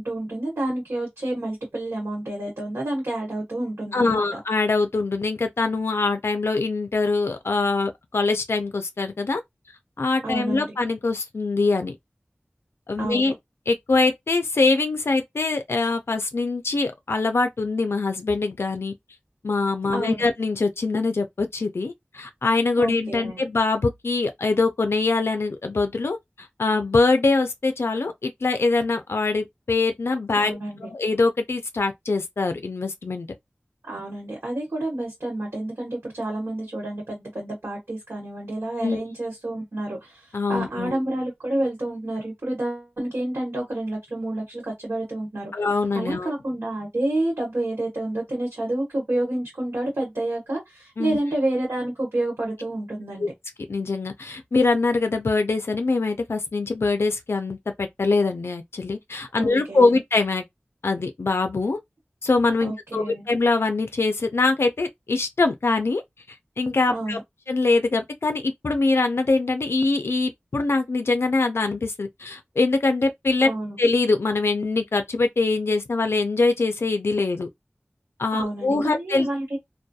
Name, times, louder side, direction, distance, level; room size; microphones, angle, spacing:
voice 1, 0.0-4.4 10.2-10.7 13.0-13.3 19.9-20.2 22.8-23.4 30.3-30.9 33.8-45.5 45.9-53.3 59.4-60.0 62.6-63.3 66.9-67.2 73.4-73.8 78.3-79.6, right 1 dB, 85° right, 1.1 m, -29 dB
voice 2, 3.9-9.4 10.0-12.0 12.9-13.4 13.7-18.9 19.4-26.2 26.6-30.6 30.9-33.3 38.8-39.0 40.3-41.0 45.5-46.3 51.0-51.2 53.2-53.3 53.7-60.4 60.8-61.8 62.2-66.0 66.6-67.2 67.5-73.5 73.8-77.5 78.2-79.3, left 3 dB, 85° left, 0.3 m, -23 dB
2.6 x 2.1 x 2.3 m
wide cardioid pair, 45°, 4 cm